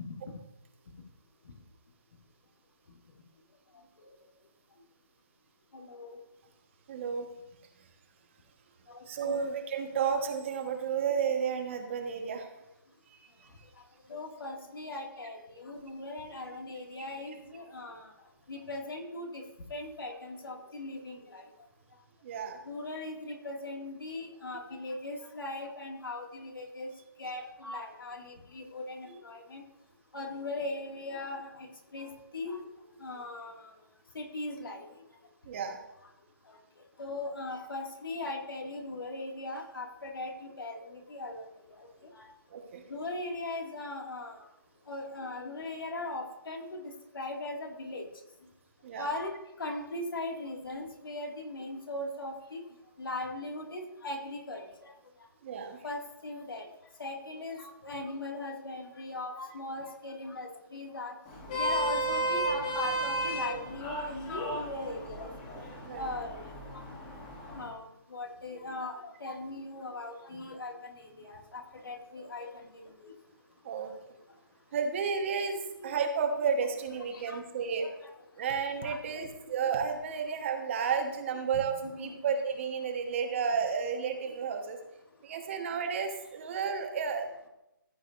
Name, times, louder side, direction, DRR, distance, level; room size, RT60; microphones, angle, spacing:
voice 1, 5.7-6.2 9.2-9.4 14.1-18.0 18.5-19.4 19.7-21.4 22.7-26.9 27.2-29.6 30.1-31.7 31.9-32.6 33.0-33.5 34.1-34.8 37.0-41.4 42.9-44.3 44.9-48.0 49.0-49.3 49.6-52.6 53.0-54.6 55.8-56.7 57.0-61.1 61.5-65.3 66.0-66.6 67.6-67.8 68.1-68.9 69.2-70.9 71.2-72.6 73.0-73.1 75.8-75.9 77.1-77.4 78.8-79.0 81.8-82.4, left 2 dB, 75° left, 1 dB, 2.3 m, -39 dB
voice 2, 6.9-7.3 9.1-12.5 13.1-13.3 17.0-17.1 22.2-22.6 35.4-35.8 42.5-42.8 48.8-49.1 55.4-55.8 65.8-66.1 73.6-73.9 74.7-77.9 78.4-84.8 85.2-87.5, right 6 dB, 35° right, 4 dB, 1.3 m, -32 dB
Vehicle horn car horn honking, 61.3-67.7, right 1 dB, 25° left, 2.3 m, -34 dB
14.5 x 7.9 x 2.6 m, 0.90 s
hypercardioid pair, 155°, 12 cm